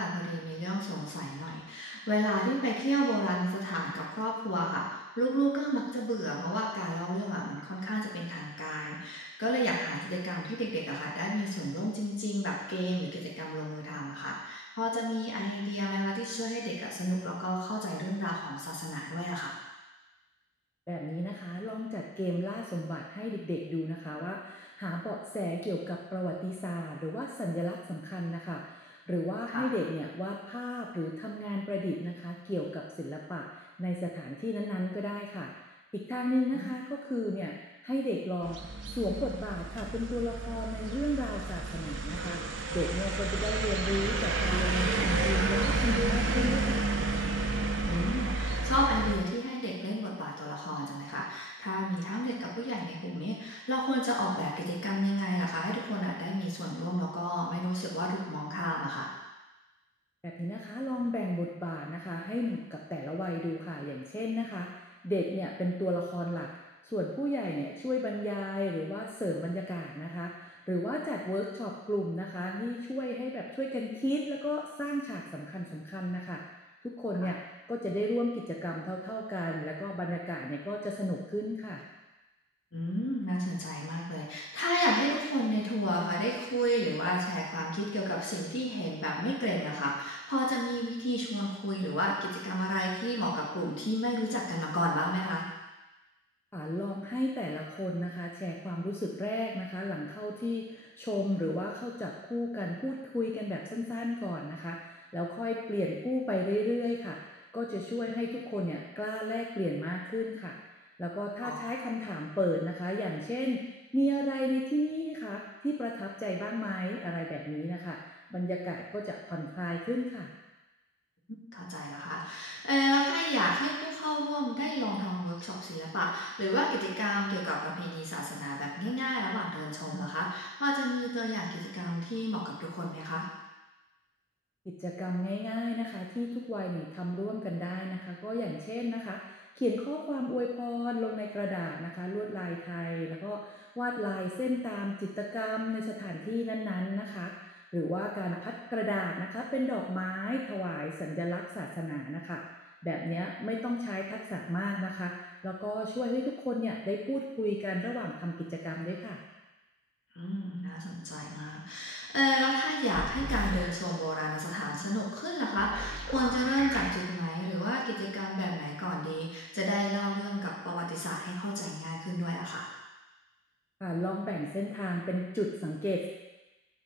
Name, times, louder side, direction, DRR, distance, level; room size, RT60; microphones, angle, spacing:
voice 1, 0.0-19.6 29.5-29.7 36.5-36.7 47.9-59.1 77.2-77.3 82.7-95.5 111.4-111.7 121.5-133.3 160.2-172.7, equal, 70° left, -2 dB, 1.8 m, -32 dB
voice 2, 20.9-35.5 35.9-37.5 37.8-42.4 42.7-46.9 60.2-64.7 65.0-66.5 66.8-76.4 76.8-77.4 77.7-81.8 96.5-110.6 111.0-113.6 113.9-118.0 118.3-120.3 134.7-147.4 147.7-152.4 152.8-159.2 173.8-176.1, left 1 dB, 10° left, -2 dB, 0.7 m, -34 dB
sound 1, 38.4-49.2, right 2 dB, 75° right, 0.7 m, -31 dB
sound 2, 162.9-163.6 165.6-166.9, right 1 dB, 45° right, 1.8 m, -35 dB
10.0 x 4.8 x 4.7 m, 1.0 s
head